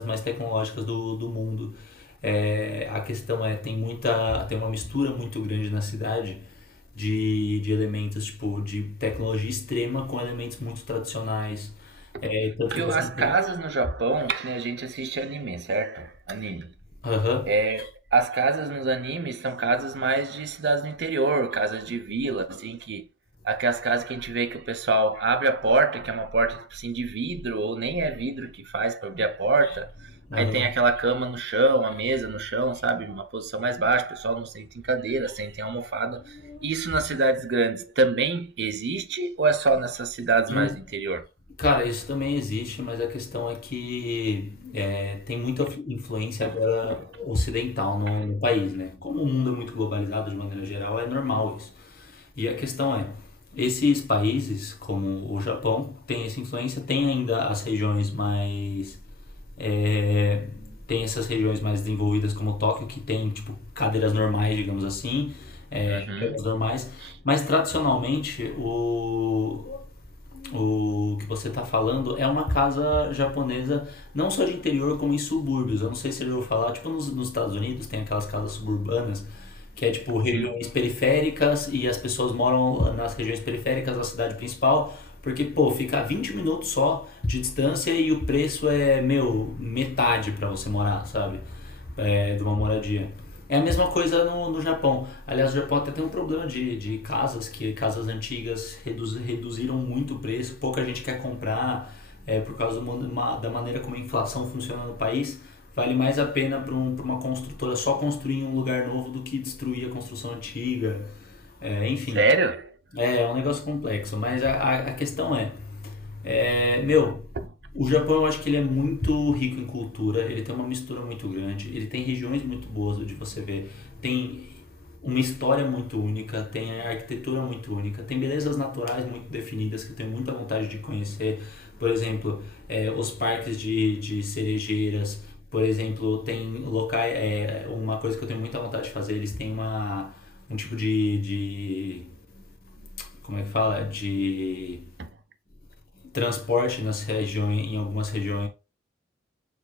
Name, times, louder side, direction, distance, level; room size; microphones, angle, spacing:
voice 1, 0.0-6.6 6.9-13.3 17.0-17.5 30.3-30.7 36.5-36.7 40.5-40.8 41.6-59.0 59.6-69.8 70.3-112.2 112.9-117.3 117.7-124.7 125.0-142.4 143.0-144.9 146.1-148.5, left 4 dB, 55° left, 1.1 m, -27 dB
voice 2, 12.7-16.7 17.5-23.1 23.4-29.9 30.3-36.4 36.6-41.2 46.4-46.6 65.9-66.4 80.3-80.5 112.1-112.7 145.0-145.1, right 3 dB, 65° right, 0.6 m, -25 dB
6.7 x 3.3 x 2.3 m
head